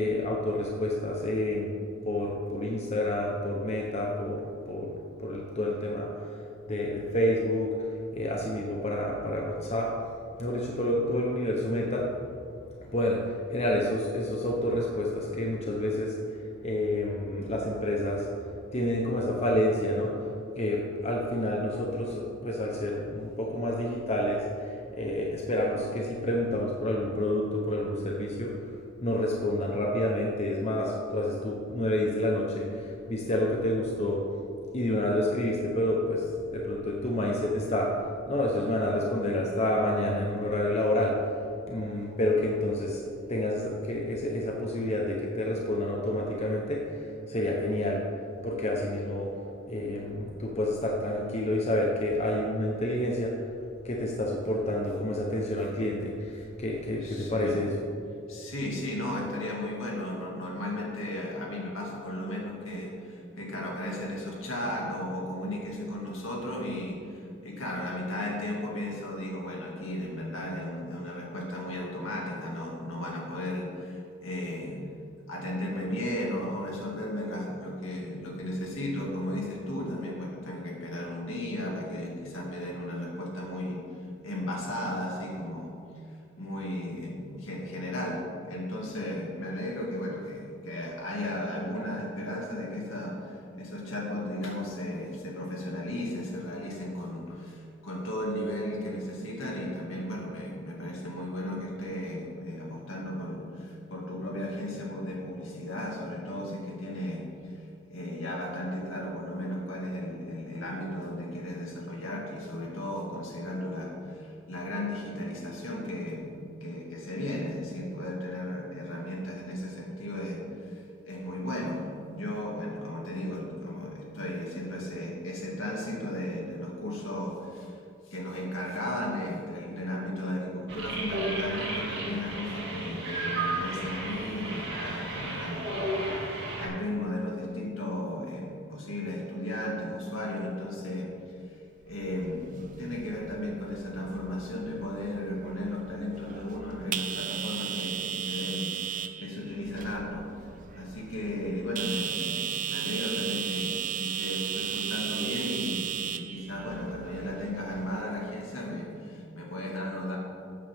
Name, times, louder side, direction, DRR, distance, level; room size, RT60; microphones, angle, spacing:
voice 1, 0.0-1.7 2.0-4.9 5.2-6.4 6.7-7.7 8.1-10.0 10.4-12.5 12.8-28.7 29.0-34.3 34.7-41.2 41.7-43.0 43.3-48.0 48.4-49.4 49.7-53.4 53.8-57.8, left 1 dB, 30° left, -1 dB, 1.0 m, -29 dB
voice 2, 57.0-57.6 58.3-74.9 75.3-85.8 86.4-116.3 116.6-127.8 128.1-141.2 141.4-141.6 141.9-150.5 150.7-160.2, left 1 dB, 75° left, -2 dB, 2.4 m, -35 dB
sound 1, 130.7-136.7, right 1 dB, 60° right, 2.6 m, -33 dB
sound 2, 141.9-158.0, right 9 dB, 40° right, 0.4 m, -36 dB
13.5 x 8.5 x 3.6 m, 2.5 s
head